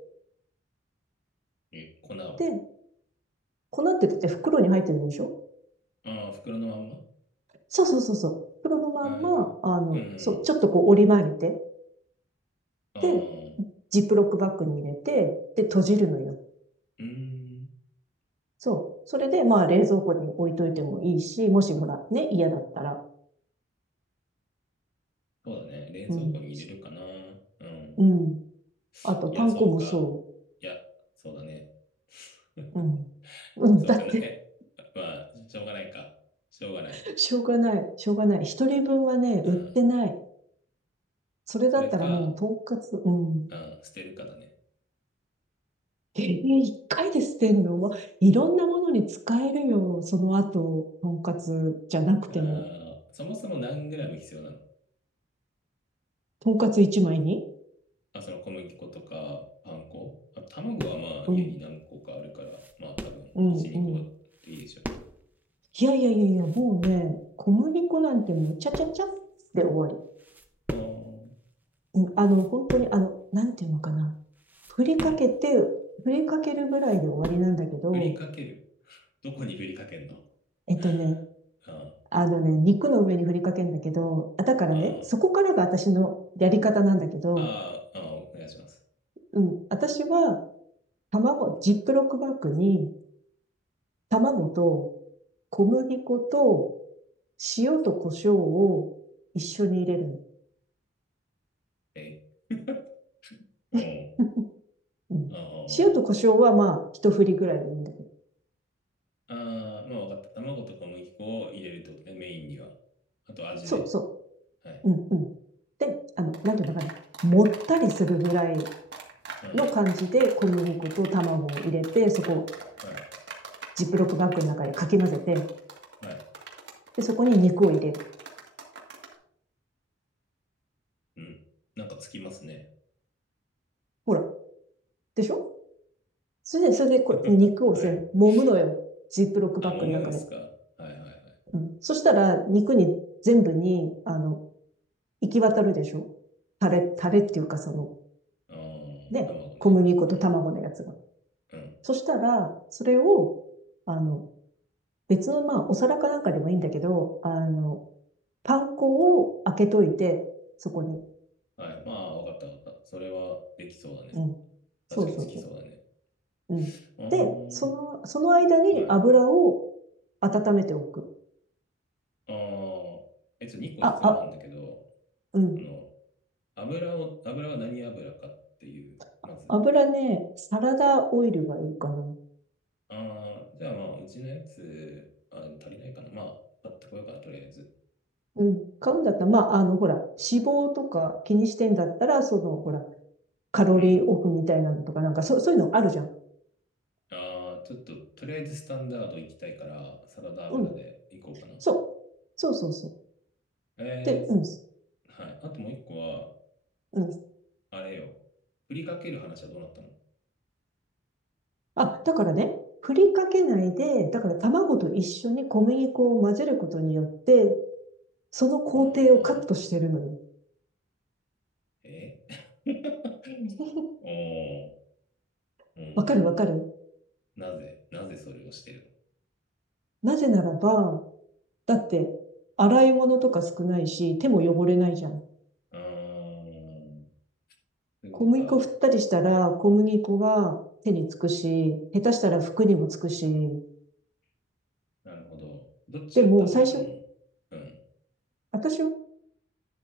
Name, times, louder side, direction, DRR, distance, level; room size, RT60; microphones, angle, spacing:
voice 1, 1.7-2.5 6.0-7.0 9.0-9.5 9.9-10.4 12.9-13.5 17.0-17.7 25.4-28.0 28.9-30.0 30.6-30.8 31.2-31.6 32.1-32.7 33.2-33.5 33.8-34.3 34.8-36.1 36.5-37.0 39.4-39.7 41.7-42.3 43.5-44.5 52.3-54.6 58.1-64.0 64.4-64.8 70.7-71.3 75.0-75.2 77.9-80.2 80.8-81.1 81.6-81.9 84.7-85.1 87.4-88.8 101.9-102.1 102.5-102.8 103.2-103.4 103.7-104.1 105.3-106.0 109.3-112.7 113.3-113.8 114.6-114.8 119.4-119.6 122.8-123.0 126.0-126.2 131.2-131.4 131.8-132.6 137.2-137.3 137.7-137.9 138.3-138.5 139.6-140.5 140.8-141.4 148.5-149.7 150.1-150.3 151.5-151.7 161.6-164.2 164.9-165.8 166.6-167.7 168.7-168.9 172.3-173.0 173.4-174.8 175.5-175.8 176.6-178.3 178.6-179.0 179.2-179.5 182.9-186.3 186.6-187.7 193.7-194.0 197.1-201.6 203.8-204.2 205.1-206.3 207.7-208.1 208.7-209.9 218.7-219.4 221.8-223.6 224.0-224.7 225.8-226.4 227.4-228.9 235.7-237.1 238.0-238.6 245.0-246.9 247.5-247.8, left 1 dB, 55° left, 2 dB, 1.8 m, -38 dB
voice 2, 3.7-5.3 7.7-8.4 8.6-10.0 10.3-11.5 13.0-13.2 13.9-16.3 18.6-23.0 26.1-26.4 28.0-28.4 29.0-30.2 32.7-33.0 33.6-34.2 37.2-40.1 41.5-43.5 46.2-52.6 56.4-57.4 61.3-61.5 63.4-64.0 65.7-67.2 67.5-69.1 69.5-70.0 71.9-74.1 74.8-75.7 76.0-78.1 80.7-81.2 82.1-87.5 89.3-90.4 91.1-92.9 94.1-94.9 95.5-96.6 97.4-98.9 99.3-100.2 103.7-103.8 104.2-104.4 105.1-105.3 105.7-106.8 107.0-107.9 113.7-114.0 114.8-115.3 115.8-116.9 117.2-118.6 119.5-122.4 123.8-125.5 127.0-127.9 134.1-134.2 135.2-135.4 136.5-138.7 139.1-140.2 141.5-142.9 143.2-144.4 145.2-146.0 146.6-147.9 149.1-149.3 149.6-150.7 151.8-152.5 152.8-153.3 153.9-154.2 155.1-157.8 158.4-160.2 160.7-161.0 164.1-164.3 165.0-165.3 166.5-166.7 167.1-167.3 167.6-169.5 170.2-171.0 173.8-174.2 175.3-175.6 179.5-180.2 180.5-182.1 188.4-192.8 193.5-196.1 200.5-200.7 201.6-201.8 202.4-202.8 204.1-204.4 206.9-207.1 211.8-212.5 212.8-217.5 218.3-220.2 226.0-226.6 230.0-231.0 231.7-232.1 232.6-235.2 238.2-240.6 240.8-243.6 246.2-246.8 248.5-248.9, right 1 dB, 40° right, 7 dB, 1.0 m, -23 dB
sound 1, 60.8-61.2 61.7-61.8 62.2-63.3 64.3-65.4 65.6-65.7 66.2-67.1 67.7-68.0 68.2-69.3 69.6-69.7 70.1-71.1 71.6-71.8 72.2-73.1 73.3-73.4 73.8-73.9 74.3-75.6 76.1-76.2 76.5-77.5, equal, 10° right, 0.7 m, -39 dB
sound 2, 116.3-129.2, right 5 dB, 65° right, 1.8 m, -41 dB
11.0 x 9.9 x 2.5 m, 0.65 s
head